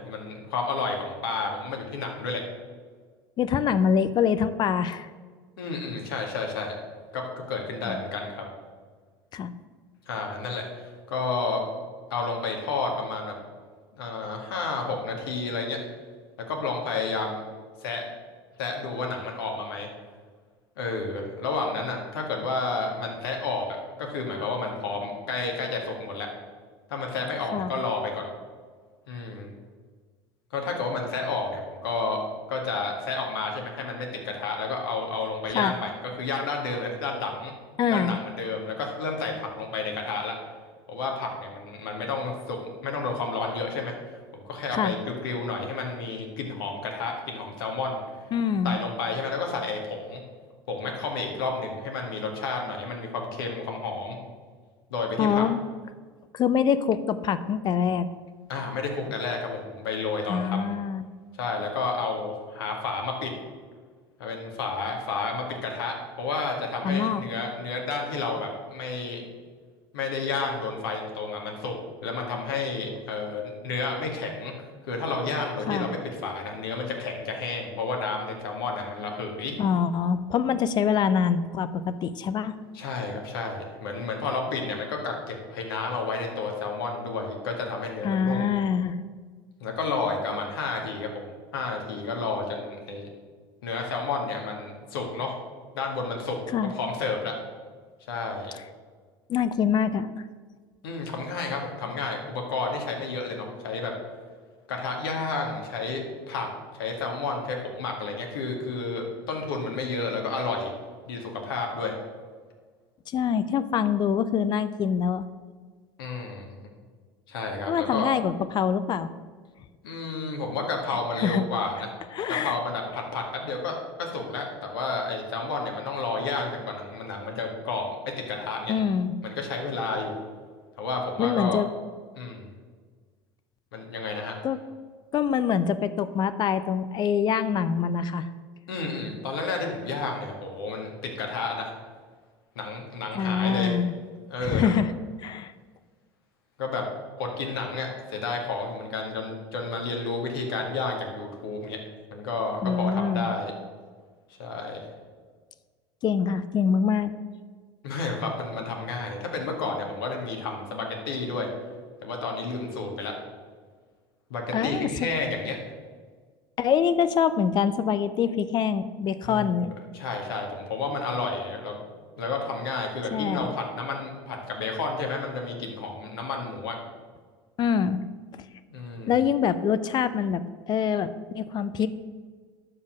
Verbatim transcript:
มันความอร่อยของปลามันอยู่ที่หนังด้วยแหละคือถ้าหนังมันเละก็เละทั้งปลาอืมอืมใช่ใช่ใช่ก็ก็เกิดขึ้นได้เหมือนกันครับค่ะอ่านั่นแหละก็เอาลงไปทอดประมาณแบบอ่าห้าหกนาทีอะไรเงี้ยแล้วก็ลองพยายามแซะแซะดูว่าหนังมันออกมาไหมเออระหว่างนั้นอ่ะถ้าเกิดว่ามันแซะออกอ่ะก็คือหมายความว่ามันพร้อมใกล้ใกล้จะสุกหมดแล้วถ้ามันแซะไม่ออกก็รค่ะอไปก่อนอืม ก็ถ้าเกิดว่ามันแซะออกเนี่ยก็ก็จะแซะออกมาใช่ไหมให้มันไม่ติดกระทะแล้วก็เอาเอาลงไปย่างใหม่ค่ะก็คือย่างด้านเดิมและด้านหลังอ่ด้านหลังเหมือนาเดิมแล้วก็เริ่มใส่ผักลงไปในกระทะละเพราะว่าผักเนี่ยมันมันไม่ต้องสุกไม่ต้องโดนความร้อนเยอะใช่ไหมผมก็แค่เอาไปกค่ะริลๆหน่อยให้มันมีกลิ่นหอมกระทะกลิ่นหอมแซลมอนอืมใส่ลงไปใช่ไหมแล้วก็ใส่ผงผงแมคคอเมกอีกรอบหนึ่งให้มันมีรสชาติหน่อยให้มันมีความเค็มความหอมโดยไปอ๋อที่ผัก คือไม่ได้คลุกกับผักตั้งแต่แรกอ่าไม่ได้คลุกแต่แรกครับผมไปโรยตออ่นทาำใช่แล้วก็เอาหาฝามาปิดเอาเป็นฝาฝามาปิดกระทะเพราะว่าจะทำให้อ๋อเนื้อเนื้อด้านที่เราแบบไม่ไม่ได้ย่างโดนไฟตรงๆอ่ะมันสุกแล้วมันทำให้เอ่อเนื้อไม่แข็งคือถ้าเราย่างโดยที่เราไม่ปิค่ะดฝานะเนื้อมันจะแข็งจะแห้งเพราะว่าน้ำในแซลมอนอ่ะมันระเหย อ๋อเพราะมันจะใช้เวลานานกว่าปกติใช่ปะใช่ครับใช่เหมือนเหมือนพอเราปิดเนี่ยมันก็กักเก็บไอ้น้ำเอาไว้ในตัวแซลมอนด้วยก็จะทำให้เนื้ออ่มันนุ่มาแล้วก็รออีกประมาณห้านาทีครับผมห้านาทีก็รอจนไอ้เนื้อแซลมอนเนี่ยมันสุกเนาะด้านบนมันสุกก็พร้อมค่ะเสิร์ฟแล้วใช่น่ากินมากอ่ะอืมทำง่ายครับทำง่ายอุปกรณ์ที่ใช้ไม่เยอะเลยเนาะใช้แบบกระทะย่างใช้ผักใช้แซลมอนใช้ผงหมักอะไรเงี้ยคือคือต้นทุนมันไม่เยอะแล้วก็อร่อยดีสุขภาพด้วยใช่แค่ฟังดูก็คือน่ากินแล้วอะอืมใช่ครัว่ามันบแล้วก็ ทำง่ายกว่ากะเพราหรือเปล่าอืมผมว่ากะเพรามันเร็วกว่านะกะเพรามันแบบผัดผัดแป๊บเดียวก็ก็สุกแล้วแต่ว่าไอ้แซลมอนเนี่ยมันต้องรอย่างจนกว่าหนังมันหนังมันจะกรอบไม่ติดกระทะเนี่ยอืมมันก็ใช้เวลาอยู่แต่ว่าผมว่าก็มันเหมือนจะอืมมันยังไงนะฮะก็ก็มันเหมือนจะไปตกม้าตายตรงไอ้ย่างหนังมันนะคะอืมอืมตอนแรกๆที่ผมย่างเนี่ยโอ้โหมันติดกระทะนะหนังหนังอ่หายเลยา เออ ก็แบบอดกินหนังเนี่ยเสียดายของอยู่เหมือนกันจนจนมาเรียนรู้วิธีการย่างจาก YouTube เนี่ยมันก็อืก็พอทำได้มใช่เก่งค่ะเก่งมากไม่หรอกครับมันมันทำง่ายถ้าเป็นเมื่อก่อนเนี่ยผมก็จะมีทำสปาเกตตี้ด้วยแต่ว่าตอนนี้ลืมสูตรไปละสปาเกๆอ่าตตี้พริกสแห้งอย่างเงี้ยไอ้นี่ก็ชอบเหมือนกันสปาเกตตี้พริกแห้งเบคเออนเนี่ยอใช่ใช่ผมผมว่ามันอร่อยแล้วแล้วก็ทำง่ายคือแบบใช่ยิ่งเราผัดน้ำมันผัดกับเบคอนใช่ไหมมันจะมีกลิ่นหอมน้ำมันหมูอ่ะอืมอืมแล้วยิ่งแบบรสชาติมันแบบเออแบบมีความพริก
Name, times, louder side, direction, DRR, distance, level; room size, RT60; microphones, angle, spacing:
voice 1, 0.0-2.4 5.6-6.8 7.1-8.5 10.1-11.7 12.1-13.4 14.0-15.8 16.5-17.4 17.8-18.0 18.6-19.9 20.8-26.3 26.9-28.3 29.1-29.5 30.5-32.2 32.5-35.9 36.2-37.5 37.9-40.4 40.9-43.9 44.3-48.0 48.6-50.2 50.7-54.2 54.9-55.4 58.5-60.7 61.3-63.3 64.2-69.3 69.9-71.8 72.0-74.5 74.9-79.5 82.7-88.5 89.6-91.1 91.5-93.1 93.6-95.3 95.7-96.4 96.7-97.3 98.1-98.5 100.8-103.9 104.7-106.5 106.7-110.7 111.1-111.9 116.0-116.6 117.3-118.1 119.8-121.9 122.3-128.8 129.2-130.2 130.8-131.6 132.2-132.5 133.7-134.4 138.7-141.7 142.6-143.8 144.3-144.7 146.6-146.9 147.2-151.8 152.1-153.5 154.4-154.8 157.8-161.5 162.0-163.1 164.3-165.6 169.2-171.8 172.2-176.8 178.7-179.1, left 4 dB, 65° left, 2 dB, 2.0 m, -31 dB
voice 2, 3.4-5.1 7.8-8.0 9.3-9.5 27.5-27.7 35.5-35.7 37.8-38.2 44.7-44.9 48.3-48.8 55.2-55.6 56.3-58.1 60.3-61.0 66.8-67.2 75.7-75.9 79.6-82.5 88.0-89.0 96.5-96.7 99.3-100.1 113.1-115.3 117.7-119.1 121.2-121.5 122.1-122.6 128.7-129.2 131.2-131.7 134.4-134.6 135.1-138.3 143.1-143.9 144.4-144.9 145.2-145.5 152.6-153.3 156.0-157.1 164.5-164.9 166.6-169.8 173.1-173.5 177.6-178.0 179.1-181.9, left 7 dB, 35° left, 14 dB, 0.7 m, -25 dB
9.8 x 7.3 x 6.2 m, 1.5 s
figure-of-eight pair, 70°, 13 cm